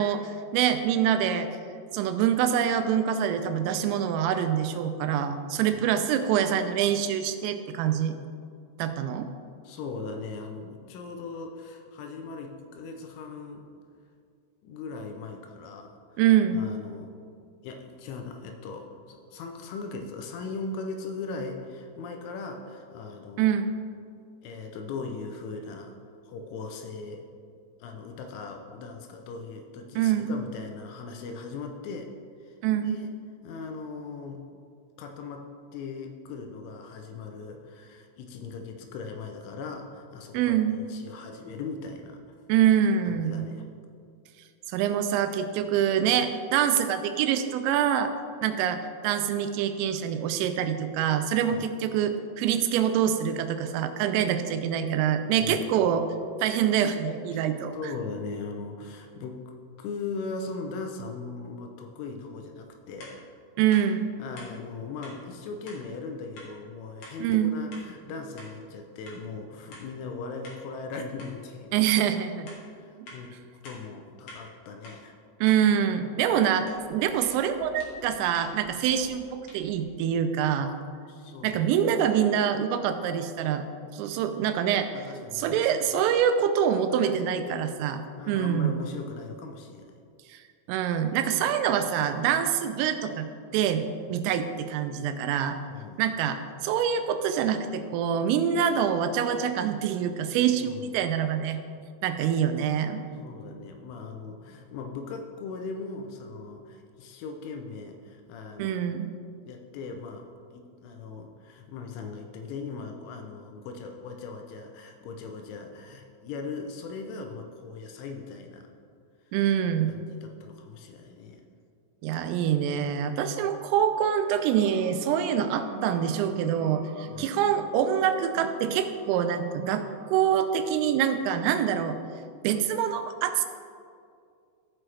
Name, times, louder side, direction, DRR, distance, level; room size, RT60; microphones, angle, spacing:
voice 1, 0.0-1.5 1.9-8.2 8.8-9.3 16.2-16.6 23.4-23.8 30.0-30.4 32.6-33.0 40.3-40.8 42.5-43.4 44.7-48.1 48.4-56.0 56.4-57.8 63.6-64.1 67.2-67.6 71.7-72.5 75.4-80.7 81.4-83.7 83.9-84.9 85.4-88.7 90.3-90.4 90.7-93.3 93.5-95.6 96.0-101.6 102.0-103.0 108.6-109.1 119.3-119.9 122.0-132.0 132.4-133.5, right 9 dB, 85° right, 8 dB, 3.2 m, -25 dB
voice 2, 9.6-13.7 14.6-16.2 16.5-17.1 17.6-23.5 24.4-25.9 26.2-27.2 27.8-32.1 32.4-33.1 33.4-34.4 35.0-35.5 35.7-42.2 43.0-43.7 55.4-55.7 57.3-57.4 57.7-59.4 59.8-63.2 64.2-71.8 72.6-73.3 73.6-75.2 81.1-81.7 84.9-86.1 86.9-87.7 88.2-89.9 95.7-96.0 100.6-101.0 103.1-108.8 109.5-118.7 119.9-121.4 127.1-127.3, left 4 dB, 80° left, 4 dB, 3.0 m, -39 dB
sound 1, 63.0-63.2 63.7-63.9 64.4-64.5 65.0-65.2 65.7-65.8 66.3-66.5 67.0-67.2 67.7-67.9 68.4-68.5 69.1-69.2 69.7-69.9 70.4-70.6 71.2-71.3 71.9-72.0 72.5-72.6 73.1-73.2 73.6-73.8 74.3-74.4 74.8-75.0 75.5-75.6 76.6-79.9, left 2 dB, 65° left, 1.8 m, -48 dB
14.0 x 6.2 x 3.3 m, 2.3 s
omnidirectional pair, 5.8 m